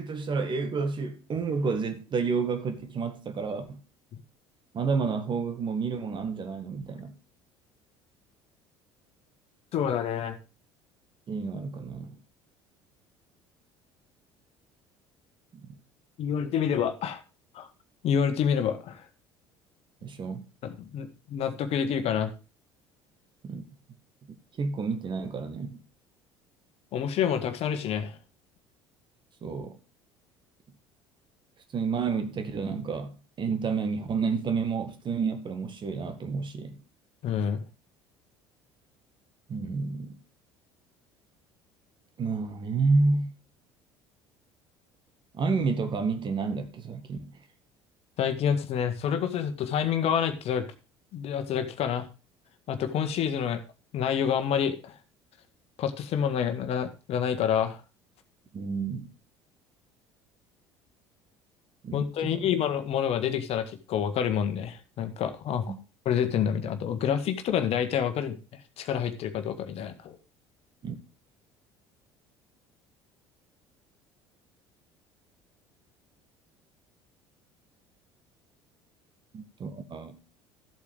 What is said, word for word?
としたら英語だし、音楽は絶対洋楽って決まってたから、まだまだ邦楽も見るものあるんじゃないのみたいな。そうだね。いいのあるかな。言われてみれば、言われてみれば、でしょ？な納得できるかな。うん、結構見てないからね。面白いものたくさんあるしね。そう。普通に前も言ったけど、なんか、エンタメ、日本のエンタメも普通にやっぱり面白いなと思うし。うん。うん。まあね。アニメとか見てないんだっけ、最近。最近やっててね、それこそちょっとタイミング合わないってやつだけかな。あと今シーズンの内容があんまりパッとするものががないから、うん。本当にいいものものが出てきたら結構わかるもんね。なんか、あ、これ出てんだみたいな。あと、グラフィックとかで大体わかるね。力入ってるかどうかみたいな。うん、とあ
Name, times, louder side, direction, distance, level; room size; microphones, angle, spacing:
voice 1, 0.0-3.8 4.7-7.1 11.3-12.1 20.0-20.4 23.4-23.6 24.6-25.8 29.4-29.8 31.7-36.8 39.5-40.2 42.2-43.3 45.3-47.3 58.5-59.1 61.8-62.5 65.7-65.8 70.8-71.0 79.3-80.2, right 4 dB, 35° right, 1.7 m, -30 dB
voice 2, 9.7-10.4 16.2-17.2 17.5-17.7 18.0-19.0 20.6-22.3 26.9-28.2 37.2-37.6 48.2-50.7 51.1-52.1 52.7-53.6 53.9-55.0 55.8-57.8 61.9-65.7 66.0-70.2, left 8 dB, 45° left, 1.5 m, -28 dB
13.5 x 8.2 x 3.4 m
figure-of-eight pair, 60°, 14 cm